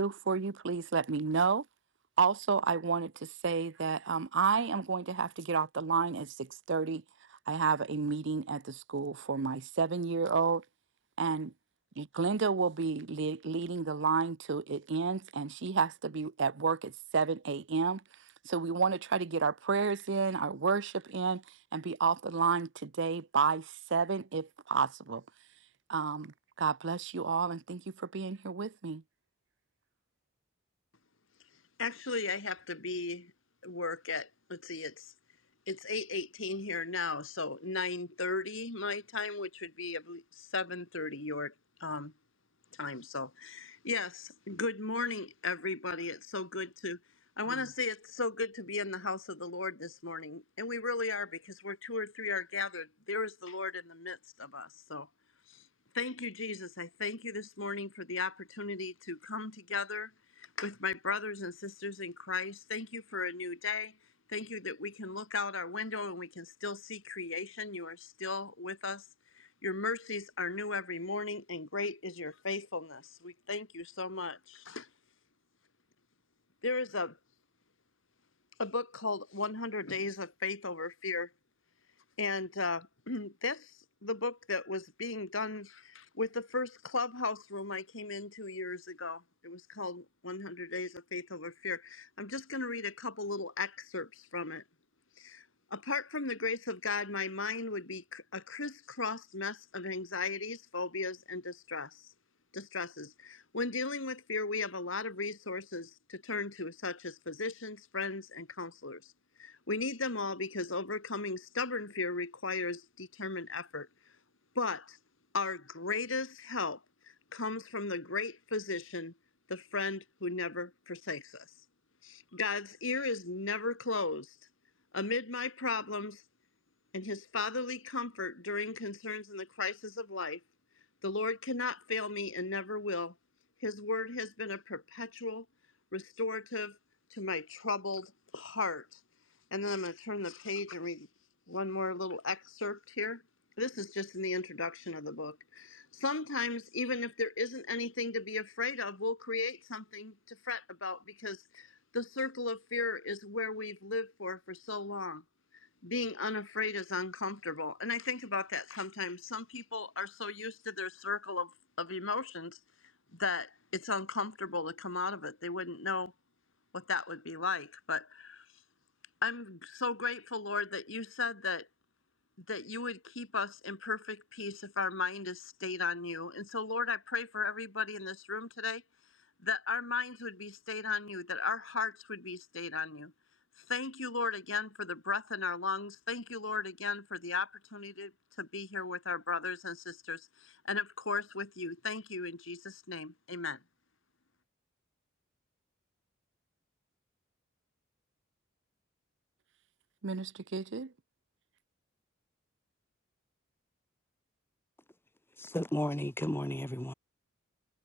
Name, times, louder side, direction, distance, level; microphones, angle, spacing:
voice 1, 0.0-1.6 2.2-7.0 7.5-10.6 11.2-11.5 12.0-18.0 18.5-21.4 21.7-25.2 25.9-26.3 26.6-29.0 200.0-200.9, right 5 dB, 65° right, 0.7 m, -30 dB
voice 2, 31.8-33.3 33.6-35.1 35.7-41.5 41.8-42.1 42.8-47.0 47.4-55.1 55.5-55.6 55.9-60.1 60.4-63.9 64.3-69.0 69.4-74.9 76.6-77.2 78.6-81.3 82.2-83.7 84.0-94.6 95.2-95.4 95.7-102.0 102.5-109.0 109.4-113.9 114.6-115.0 115.3-116.8 117.3-119.1 119.5-121.5 122.0-124.4 124.9-126.2 126.9-130.4 131.0-133.1 133.6-135.5 135.9-136.8 137.1-139.0 139.5-141.1 141.5-143.2 143.6-155.2 155.8-162.6 163.1-166.1 166.7-168.4 169.2-171.7 172.5-178.8 179.4-183.1 183.7-188.1 188.4-193.6, left 4 dB, 85° left, 3.7 m, -36 dB
voice 3, 205.4-206.9, left 1 dB, 10° left, 2.1 m, -33 dB
head